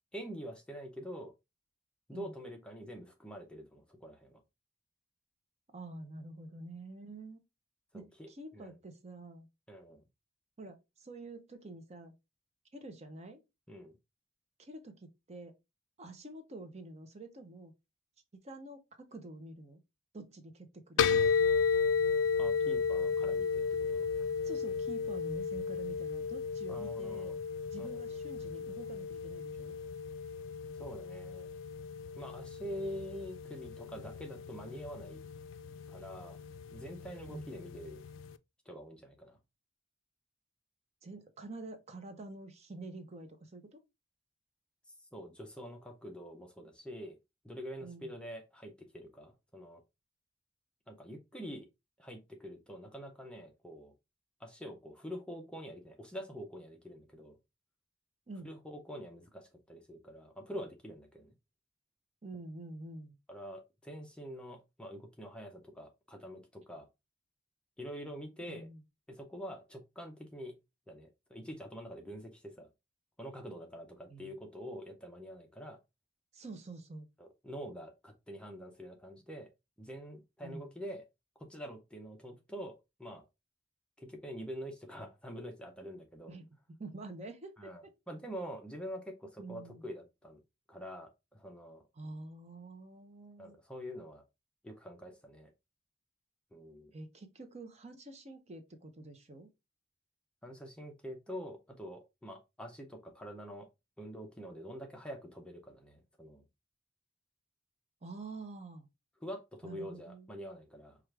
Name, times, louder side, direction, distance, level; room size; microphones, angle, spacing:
voice 1, 0.1-1.3 2.1-4.4 7.9-8.7 9.7-10.0 13.7-14.0 22.4-24.1 26.7-27.4 27.8-28.1 30.7-31.5 32.1-35.2 35.9-36.4 36.7-38.0 38.7-39.4 45.1-47.2 47.4-49.8 50.9-51.7 52.0-53.9 54.4-57.4 58.4-61.3 63.3-66.9 67.8-68.7 69.1-70.5 70.9-72.7 73.2-75.8 77.2-79.5 79.8-81.0 81.4-83.2 84.0-86.4 87.6-90.4 90.7-91.8 93.4-94.3 94.6-95.5 96.5-96.9 100.4-103.7 104.0-106.4 109.2-111.0, equal, 5° left, 0.5 m, -46 dB
voice 2, 5.7-7.4 7.9-9.5 10.6-12.1 12.7-13.4 14.6-15.5 16.0-17.7 18.4-19.8 20.1-21.1 21.4-21.5 24.4-27.4 27.7-29.8 37.3-37.4 41.0-43.8 47.8-48.1 58.3-58.5 62.2-63.2 68.5-68.8 74.1-74.3 76.3-77.1 80.4-80.7 86.3-86.5 86.8-87.5 89.4-89.8 92.0-93.6 96.9-99.5 108.0-108.9 109.6-110.3, right 2 dB, 35° right, 0.6 m, -47 dB
sound 1, 21.0-38.3, left 5 dB, 85° left, 0.3 m, -34 dB
4.6 x 2.4 x 3.2 m
head